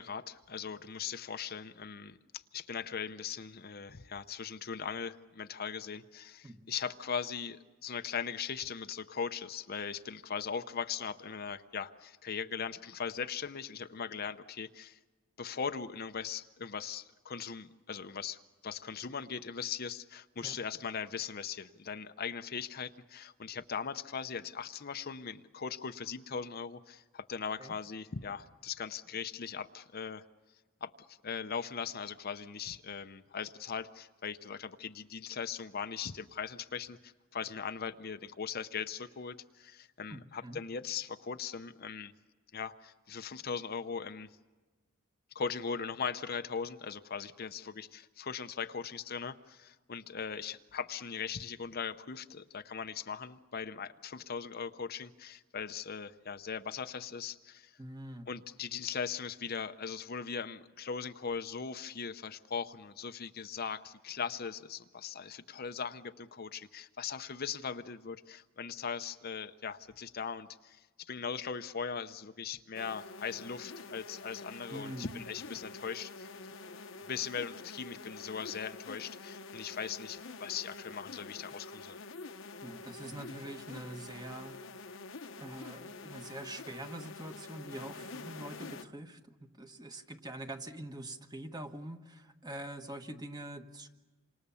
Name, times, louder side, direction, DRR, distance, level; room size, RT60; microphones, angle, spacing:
voice 1, 0.0-15.0 15.4-30.2 30.8-42.1 42.5-44.3 45.3-57.8 58.3-76.3 77.1-82.0, left 6 dB, 50° left, 10 dB, 0.7 m, -39 dB
voice 2, 40.1-40.6 57.8-58.3 74.7-75.3 82.6-84.5 85.4-89.2 89.6-93.9, right 1 dB, 20° right, 6 dB, 1.3 m, -44 dB
sound 1, 72.7-88.8, left 3 dB, 70° left, 1.1 m, -47 dB
28.5 x 26.0 x 7.0 m, 1.3 s
head